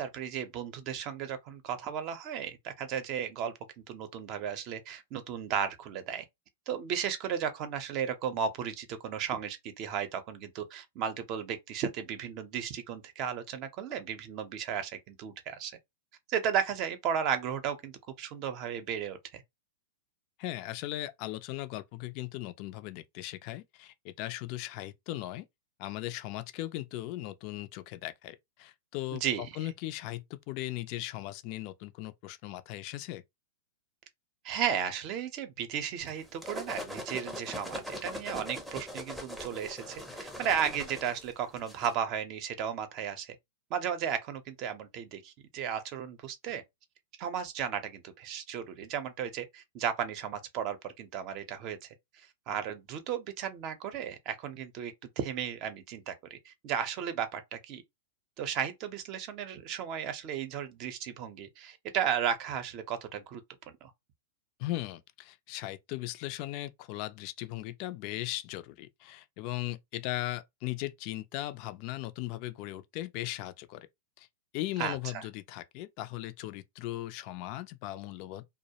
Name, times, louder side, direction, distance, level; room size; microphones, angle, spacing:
voice 1, 0.0-6.2 6.7-15.8 16.3-19.4 29.1-29.6 34.4-43.4 43.7-46.6 47.2-57.8 58.4-63.4 63.8-63.9 74.8-75.3, right 8 dB, 45° right, 0.6 m, -34 dB
voice 2, 20.4-25.5 25.8-33.2 64.6-73.9 74.2-74.3 74.5-78.4, left 16 dB, 45° left, 0.4 m, -38 dB
sound 1, 36.1-41.9, left 1 dB, ahead, 0.6 m, -41 dB
2.3 x 2.0 x 2.8 m
hypercardioid pair, 120°, 0 cm